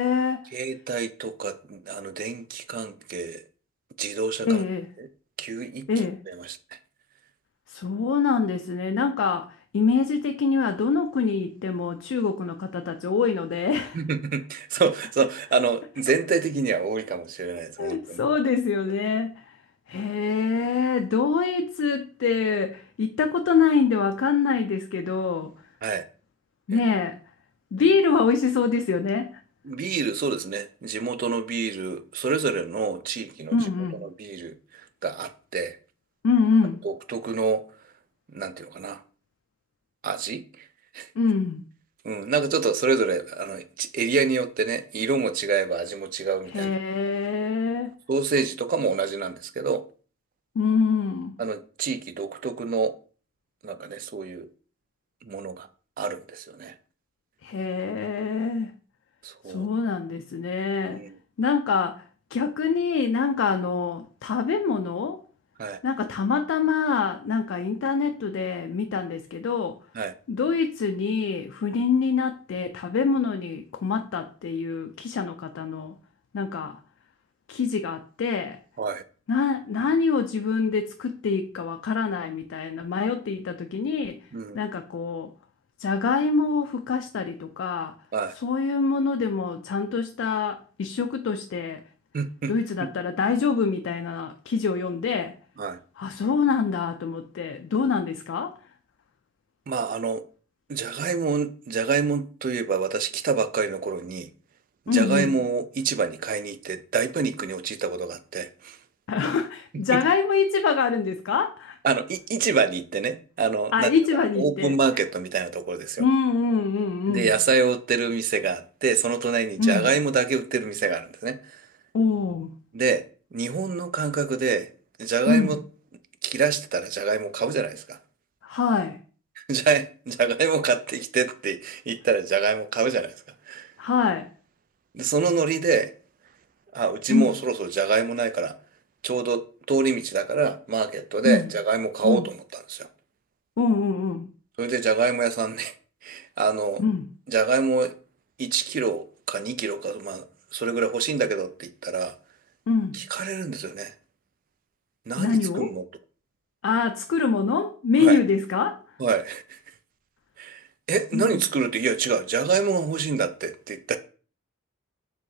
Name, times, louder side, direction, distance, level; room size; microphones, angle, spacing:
voice 1, 0.0-0.4 4.4-4.9 5.9-6.2 7.7-9.5 9.7-14.0 17.8-19.6 19.9-25.5 26.7-27.2 27.7-29.3 33.5-34.0 36.2-36.8 41.2-41.6 46.5-47.9 50.6-51.4 57.4-58.7 59.5-61.0 61.4-62.0 62.3-65.2 65.8-69.8 70.3-76.0 76.3-76.8 77.5-78.6 79.3-84.2 84.5-85.3 85.8-87.9 88.4-91.8 92.5-95.4 96.0-98.5 104.9-105.3 109.1-111.8 113.7-114.7 116.0-117.3 119.6-119.9 121.9-122.5 125.3-125.6 128.4-129.0 133.8-134.3 137.1-137.3 141.2-141.5 142.0-142.2 143.6-144.3 146.8-147.0 152.7-153.0 155.2-155.8 156.6-158.8 161.1-161.4, left 5 dB, 65° left, 0.3 m, -25 dB
voice 2, 0.5-3.4 4.0-4.6 5.0-5.1 5.4-6.6 13.9-18.2 25.8-26.0 26.7-26.8 29.6-33.7 34.0-34.6 35.0-35.8 36.8-37.6 38.3-39.0 40.0-40.4 40.9-41.1 42.0-46.7 48.1-49.8 51.4-52.9 53.6-54.5 55.3-55.7 56.0-56.7 59.2-59.7 60.9-61.2 65.6-65.8 69.9-70.1 78.8-79.0 84.3-84.6 88.1-88.3 92.1-92.5 92.8-92.9 95.6-95.8 99.7-100.2 100.7-104.3 104.9-108.8 109.7-110.0 111.8-113.9 114.4-116.0 117.1-121.6 122.7-123.0 123.3-124.7 125.0-125.6 126.2-128.0 129.4-133.2 133.5-133.7 134.9-135.9 136.7-138.5 139.0-142.3 142.7-142.9 144.6-145.7 146.0-146.8 147.3-147.9 148.4-150.3 150.5-152.1 152.9-153.9 155.1-155.8 158.0-158.2 159.0-159.6 160.4-164.0, right 5 dB, 40° right, 0.3 m, -26 dB
4.7 x 3.6 x 2.6 m
head